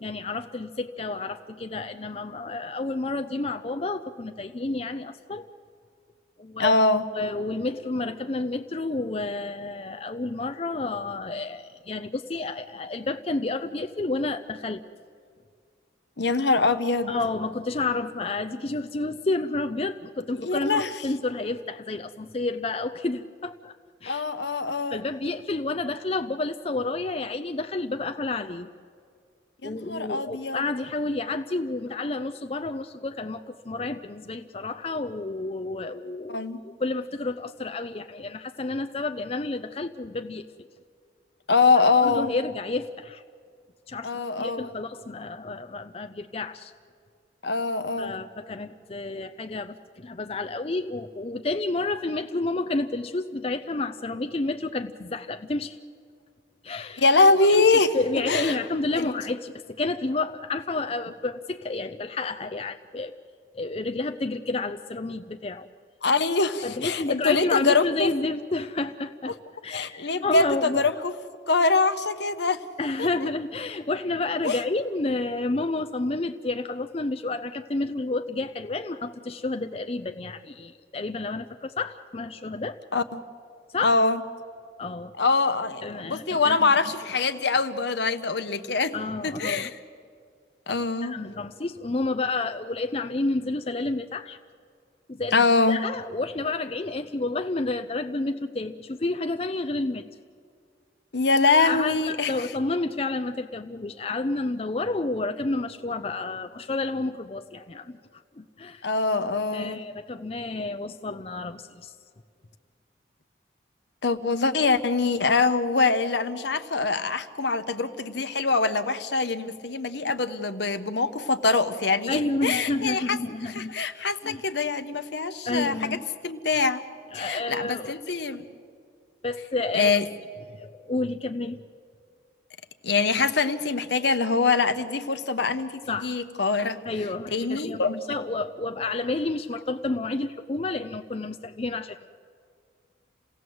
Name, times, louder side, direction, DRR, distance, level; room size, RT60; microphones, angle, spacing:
voice 1, 0.0-5.5 6.4-6.8 7.2-14.8 17.1-23.7 24.0-24.3 24.9-28.7 29.6-40.4 42.0-43.2 43.9-46.7 48.0-55.8 56.6-57.1 57.5-57.6 57.9-63.1 63.5-65.7 66.6-69.3 69.6-70.9 72.8-82.8 83.7-83.9 84.8-85.1 85.8-86.8 88.9-89.7 91.0-94.4 95.1-100.0 101.6-108.8 109.5-111.9 122.1-123.7 124.2-124.4 125.5-126.0 127.1-127.9 129.2-129.9 130.5-131.6 135.9-136.2 136.9-142.1, left 2 dB, 30° left, 8 dB, 0.5 m, -30 dB
voice 2, 6.6-7.0 16.2-17.1 20.4-20.9 24.1-25.0 29.6-30.6 36.3-36.6 41.5-42.3 44.0-44.7 47.4-48.1 57.0-57.9 58.3-58.6 58.9-59.1 66.0-68.1 69.3-69.4 69.7-71.1 71.5-72.6 73.0-73.3 74.4-74.6 82.9-83.0 83.8-84.2 85.2-88.9 89.2-89.7 90.7-91.2 95.3-95.8 101.1-102.3 108.8-109.8 114.0-123.2 123.4-126.0 126.2-126.8 127.1-128.4 129.7-130.0 132.8-136.8 137.3-138.0, left 3 dB, 70° left, 10 dB, 1.0 m, -23 dB
27.5 x 17.5 x 7.8 m, 2.2 s
head